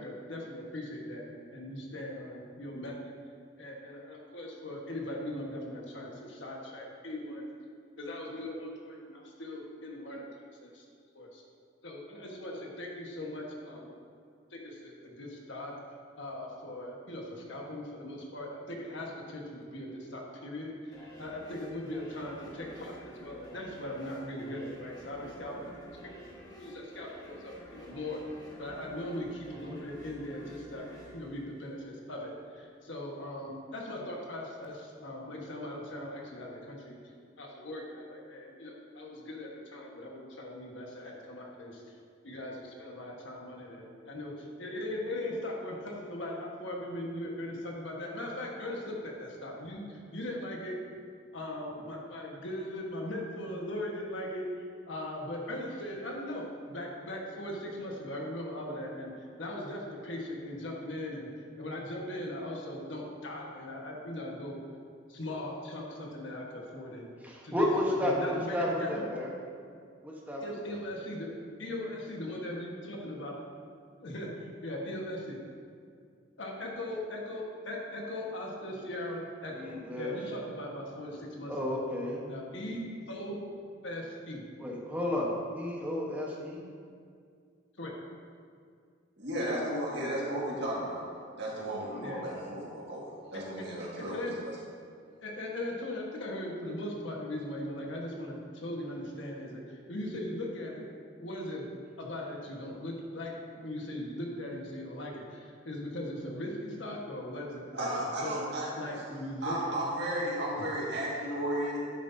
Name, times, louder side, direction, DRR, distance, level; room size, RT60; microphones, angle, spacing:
voice 1, 0.0-3.1 3.6-7.5 8.0-10.3 10.6-10.9 11.1-11.4 11.8-13.9 14.5-15.7 16.1-26.1 26.6-28.2 28.6-37.0 37.4-42.0 42.2-50.8 51.3-54.5 54.8-61.3 61.6-64.6 65.1-67.1 67.4-67.7 68.0-69.1 70.4-71.3 71.6-73.3 74.0-75.4 76.4-81.8 82.3-82.8 83.1-83.4 83.8-84.4 87.8-87.9 92.0-92.2 93.3-93.6 94.0-94.3 95.2-100.9 101.2-101.7 102.0-107.9 108.2-109.8 110.6-110.7, left 1 dB, 70° left, -1 dB, 1.4 m, -39 dB
sound 1, 20.9-32.2, equal, 20° left, 1.5 m, -51 dB
voice 2, 67.2-69.3 70.0-70.4 79.5-80.1 81.5-82.3 84.6-85.3 85.5-86.7 89.3-89.6 91.8-92.6, left 1 dB, 10° right, -3 dB, 1.1 m, -32 dB
voice 3, 89.2-91.1 91.4-94.2 107.7-108.7 108.9-109.0 109.4-111.8, right 1 dB, 60° right, -5 dB, 1.9 m, -34 dB
9.9 x 7.6 x 2.7 m, 2.2 s
head